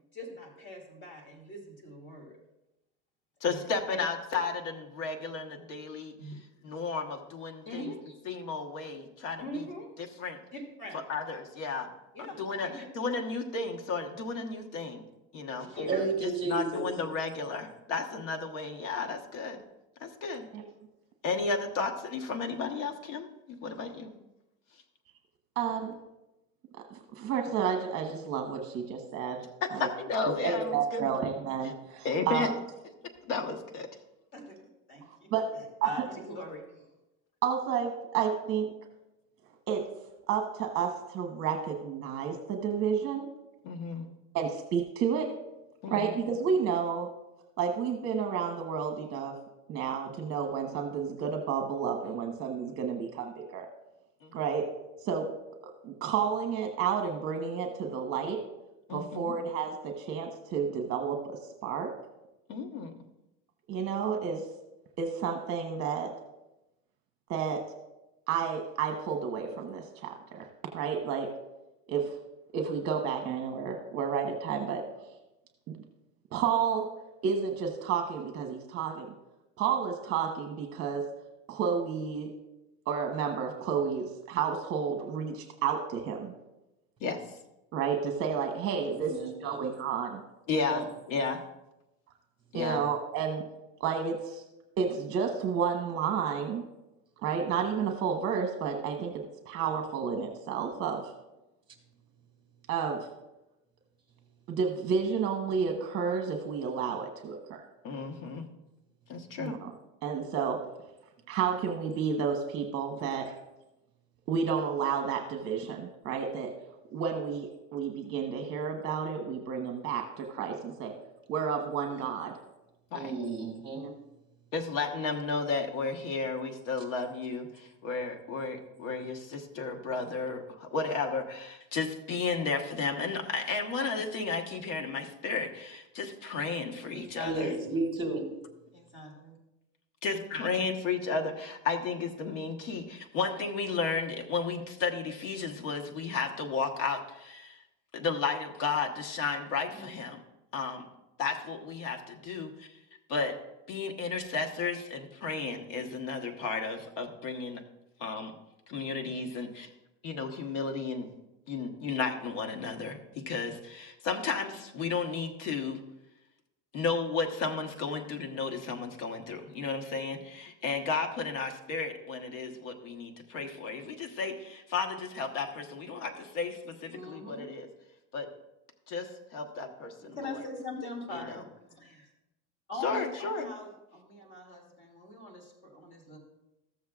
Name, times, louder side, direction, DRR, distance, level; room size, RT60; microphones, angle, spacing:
voice 1, 0.1-2.3 3.4-3.6 3.9-4.0 6.2-6.4 7.6-8.2 9.4-10.3 10.5-11.0 12.1-12.9 15.6-16.1 16.4-16.5 34.3-34.6 34.9-36.9 121.9-122.3 136.9-137.3 138.7-139.3 149.7-149.9 176.9-177.5 180.0-182.1 182.7-186.2, left 1 dB, 30° left, -1 dB, 2.4 m, -42 dB
voice 2, 3.4-6.1 6.6-7.8 8.3-9.4 10.2-10.4 11.1-11.9 12.4-15.0 15.3-15.7 16.2-19.6 20.0-20.5 21.2-24.2 29.6-31.1 32.0-32.5 33.2-33.9 43.6-44.1 45.8-46.2 54.2-54.3 58.9-59.3 62.5-62.9 87.0-87.2 90.5-91.4 92.5-92.8 107.8-108.5 109.1-109.6 122.9-123.1 124.5-137.5 140.0-147.6 147.9-150.2 150.5-150.9 151.2-152.7 153.1-153.4 153.7-157.6 158.0-158.3 158.7-159.7 160.0-161.1 161.5-165.8 166.7-177.7 178.1-178.3 178.9-180.2 181.1-181.4 182.8-183.5, left 4 dB, 80° left, 4 dB, 1.2 m, -33 dB
voice 3, 15.9-16.9 88.9-89.6 90.6-90.8 113.0-113.1 122.9-123.9 137.2-138.3, right 3 dB, 15° right, 2 dB, 2.0 m, -32 dB
voice 4, 25.6-25.9 26.9-29.4 29.7-29.9 30.4-32.5 35.3-35.4 35.8-35.9 37.4-38.7 39.7-39.8 40.3-43.3 44.3-45.3 45.9-47.1 47.6-49.3 49.7-53.7 54.3-54.6 55.0-55.3 55.8-58.4 58.9-61.9 63.7-64.5 65.0-66.1 67.3-67.6 68.3-70.5 70.7-71.3 71.9-72.1 72.5-74.8 76.3-76.9 77.2-79.1 79.6-81.0 81.5-82.3 82.9-86.3 87.7-89.1 89.4-90.2 92.5-93.4 93.8-94.4 94.8-96.6 97.2-101.1 102.7-103.1 104.5-107.6 109.4-109.7 110.0-110.6 111.3-113.3 114.3-116.5 116.9-120.9 121.3-122.3 123.7-123.9, right 7 dB, 40° right, 4 dB, 1.0 m, -31 dB
14.5 x 7.6 x 2.4 m, 0.95 s
supercardioid pair, 135°, 36 cm